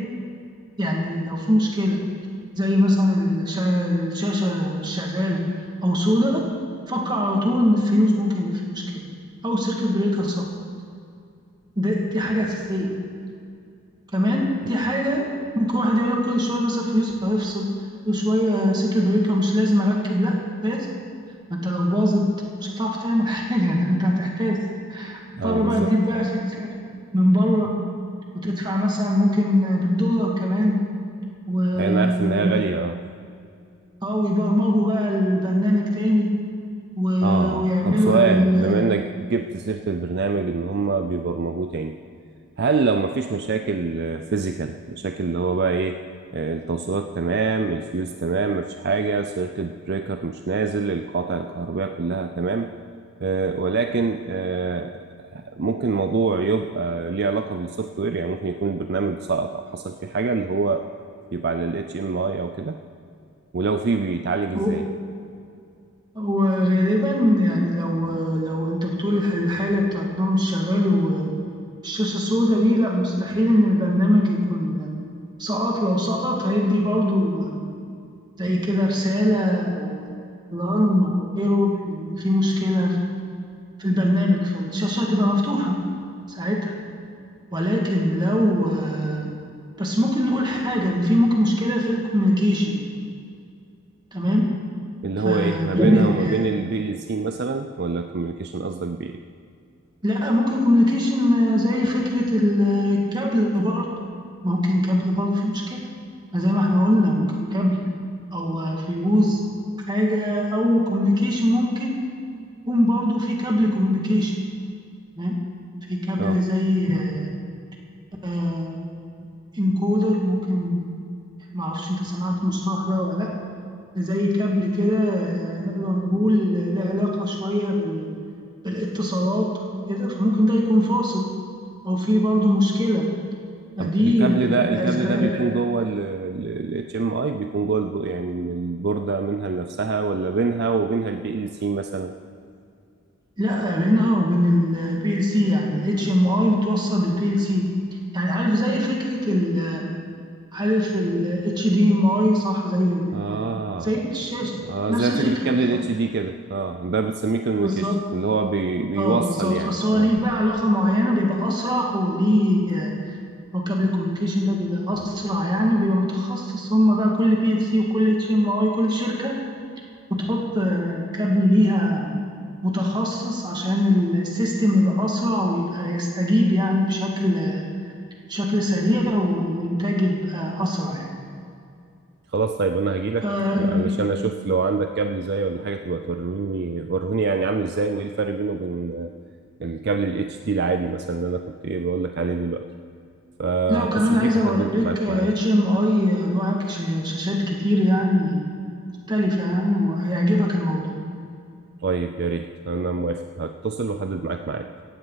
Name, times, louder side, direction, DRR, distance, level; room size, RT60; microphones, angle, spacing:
voice 1, 0.8-2.1 2.6-5.5 5.8-6.4 6.9-9.0 9.4-10.5 11.8-12.9 14.1-15.3 15.5-17.7 18.0-20.9 21.5-22.3 22.6-24.6 24.9-26.7 27.1-27.7 28.4-30.8 31.5-32.6 34.0-36.3 37.0-38.7 64.6-65.0 66.2-71.3 71.8-75.0 75.4-77.7 78.4-80.1 80.5-83.0 83.8-85.8 86.3-86.8 87.5-89.3 89.8-92.8 94.1-94.5 95.2-96.4 100.0-103.9 104.4-105.8 106.3-108.0 108.3-109.4 109.9-111.9 112.7-114.4 115.2-115.3 115.9-117.3 118.2-118.9 119.5-120.9 121.5-123.4 123.9-128.1 128.6-131.3 131.8-133.1 133.8-135.6 143.4-147.7 148.1-149.8 150.5-153.5 153.8-154.6 154.9-155.8 157.6-158.0 159.0-162.9 163.5-169.4 170.1-172.1 172.6-177.6 178.3-181.1 183.2-184.0 193.7-198.4 199.1-200.9, equal, 20° right, -1 dB, 2.1 m, -22 dB
voice 2, 25.4-25.9 31.8-32.9 37.2-41.9 42.6-46.0 46.3-52.7 53.2-54.9 55.3-60.9 61.3-62.8 63.5-64.9 95.0-99.2 116.2-116.4 133.8-142.1 153.1-153.9 154.6-160.1 182.3-183.3 183.6-189.1 189.6-192.7 193.4-195.3 201.8-204.7, right 4 dB, 50° right, 7 dB, 0.4 m, -25 dB
17.5 x 15.0 x 4.0 m, 2.4 s
head